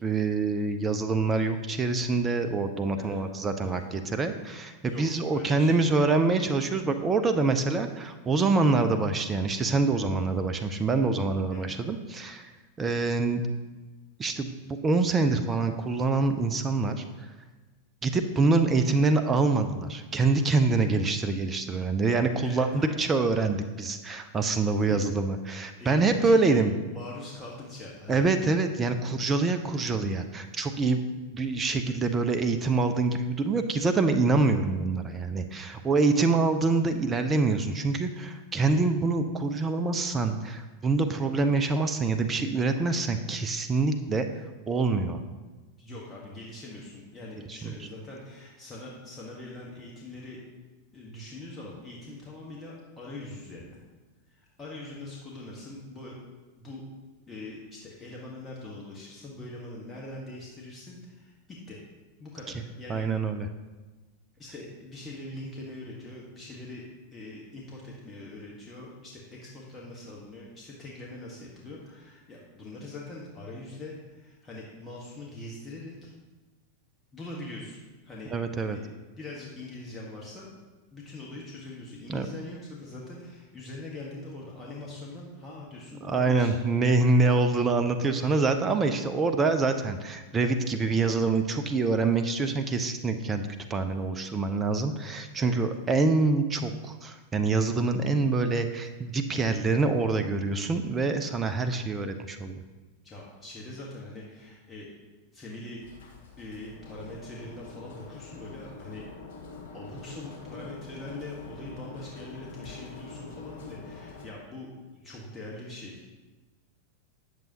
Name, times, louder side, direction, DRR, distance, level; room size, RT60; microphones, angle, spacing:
voice 1, 0.0-12.5 12.8-13.4 14.2-17.0 18.0-26.7 28.1-31.0 31.3-45.2 47.5-47.6 62.9-63.5 78.3-78.8 82.1-82.3 86.0-102.6, right 3 dB, 20° right, 7 dB, 0.5 m, -25 dB
voice 2, 3.6-4.1 4.8-5.8 11.5-11.8 22.4-22.9 24.5-25.1 25.8-28.3 45.8-50.4 50.9-53.8 54.3-56.2 56.6-56.8 57.3-61.8 62.2-63.0 64.4-66.8 67.1-76.1 77.1-77.8 78.0-78.3 78.6-80.5 80.9-86.6 88.2-88.4 95.4-95.6 103.0-104.9 105.3-105.8 106.4-109.0 109.7-116.0, left 2 dB, 20° left, -4 dB, 1.3 m, -42 dB
sound 1, 105.8-114.3, left 3 dB, 60° left, 1.3 m, -45 dB
9.0 x 6.7 x 2.8 m, 1.2 s
figure-of-eight pair, 90°, 0 cm